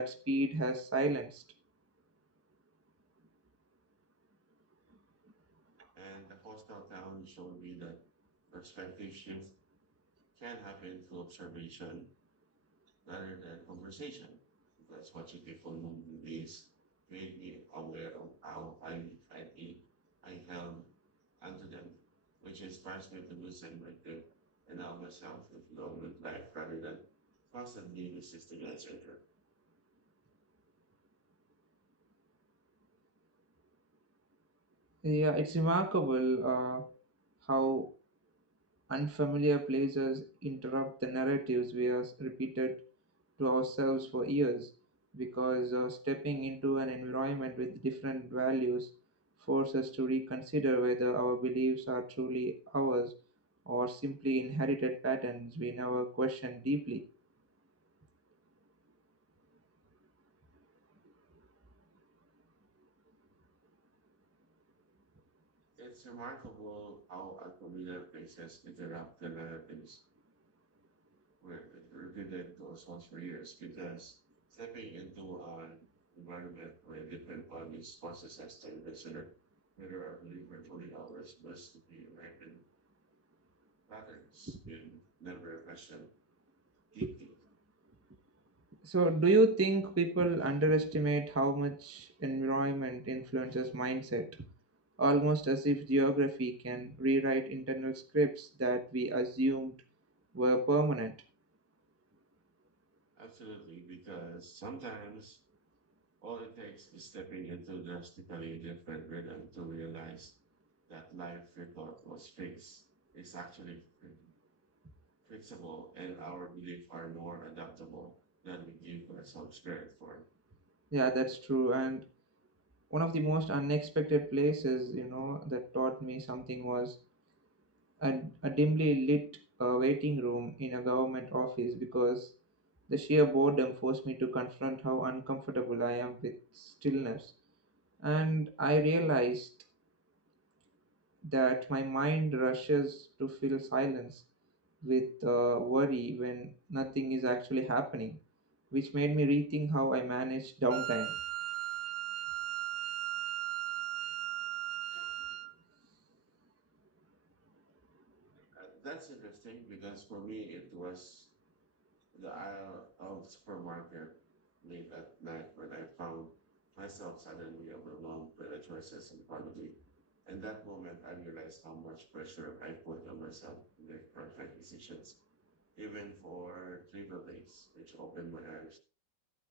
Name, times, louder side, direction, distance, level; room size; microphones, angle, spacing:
voice 1, 0.0-1.4 35.0-37.0 37.5-37.9 38.9-42.8 43.4-44.7 45.1-48.9 49.5-53.2 53.7-57.0 88.8-94.4 95.0-99.7 100.3-101.1 120.9-122.1 122.9-127.0 128.0-132.3 132.9-137.3 138.0-139.5 141.3-144.2 144.8-148.2 148.7-151.2 154.9-155.1, right 2 dB, 15° right, 0.4 m, -31 dB
voice 2, 5.9-8.0 8.5-9.5 10.4-12.1 13.1-14.4 14.8-16.7 17.1-19.9 20.2-20.9 21.4-22.0 22.4-24.3 24.7-27.0 27.5-29.2 65.8-70.0 71.4-74.2 74.5-75.8 76.1-79.3 79.8-82.6 83.9-86.1 86.9-87.3 103.2-105.4 106.2-110.4 110.9-112.9 113.1-114.3 115.2-118.1 118.4-120.3 158.5-161.3 162.1-164.2 164.6-166.3 166.7-169.7 170.3-175.2 175.8-178.8, right 4 dB, 45° right, 2.1 m, -47 dB
Wind instrument woodwind instrument, 150.7-155.5, right 15 dB, 85° right, 1.6 m, -37 dB
14.5 x 12.0 x 2.3 m
omnidirectional pair, 2.0 m